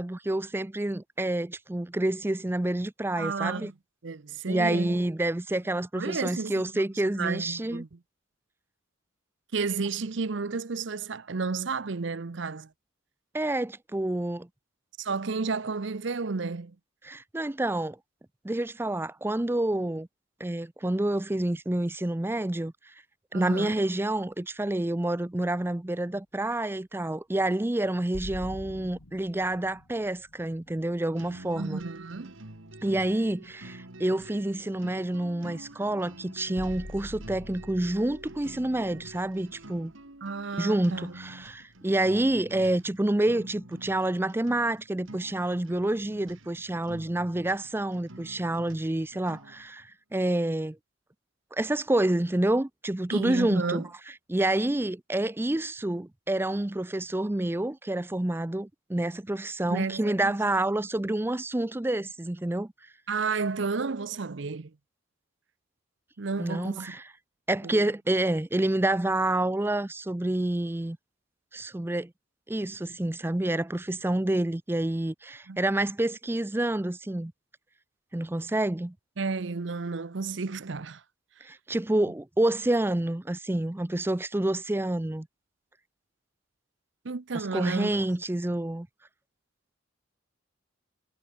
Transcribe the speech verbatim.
porque eu sempre, eh, tipo, cresci, assim, na beira de praia, Ah, sabe. deve E ser. aí deve ser aquelas procissões Conheço que eu esse sei que personagem existe. que existe que muitas pessoas sa não sabem, né, no caso. É, tipo Só quem já conviveu, né. não, então, deixa eu te falar, quando, eh, quando eu fiz o ens meu ensino médio, na minha Aham. região, eu te falei, eu moro morava na beira da praia e tal, e ali era uma região ligada à pesca, entendeu, de alguma forma. Aham. E aí, eu fiz ensino médio numa escola que tinha um curso técnico junto com o ensino médio, sabe, tipo, Ah, tá. junto. E aí, eh, tipo, no meio, tipo, tinha aula de matemática, depois tinha aula de biologia, depois tinha aula de navegação, depois tinha aula de, sei lá, eh, essas coisas, entendeu? Tipo, tudo Sim, junto. aham. E aí, é isso era um professor meu, que era formado nessa profissão, que me Nessa dava profissão. aula sobre um assunto desses, entendeu? Ah, então eu não vou saber. Não vou Não, conseguir é porque, saber. é, ele me dava aula sobre sobre isso, assim, sabe, era a profissão dele, e aí era mais pesquisando, assim, você não consegue? É, eu não não consigo, tá. Tipo, o oceano, assim, uma pessoa que estuda o oceano, as Então, eu não correntes, o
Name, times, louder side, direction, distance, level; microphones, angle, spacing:
voice 1, 0.0-3.7 4.5-7.8 13.3-14.5 17.0-18.0 18.4-20.1 20.4-22.7 23.3-31.8 32.8-39.9 40.6-50.8 51.5-53.8 54.3-62.7 66.4-67.0 67.5-71.0 71.5-72.1 72.5-77.3 78.1-78.9 81.4-85.3 87.3-88.9, right 1 dB, 10° right, 0.4 m, -28 dB
voice 2, 3.2-3.7 4.0-5.0 6.0-6.8 7.2-8.0 9.5-12.7 15.0-16.7 23.3-23.8 31.6-32.4 40.2-41.1 46.9-47.0 53.1-53.9 59.7-60.4 63.1-64.7 66.2-66.9 67.6-67.9 75.5-75.6 79.2-81.0 87.0-88.1, right 4 dB, 60° right, 0.7 m, -32 dB
sound 1, 28.1-31.9 35.5-35.7 36.6-40.4, left 1 dB, 75° left, 2.4 m, -45 dB
sound 2, 31.2-49.7, right 2 dB, 75° right, 2.4 m, -48 dB
head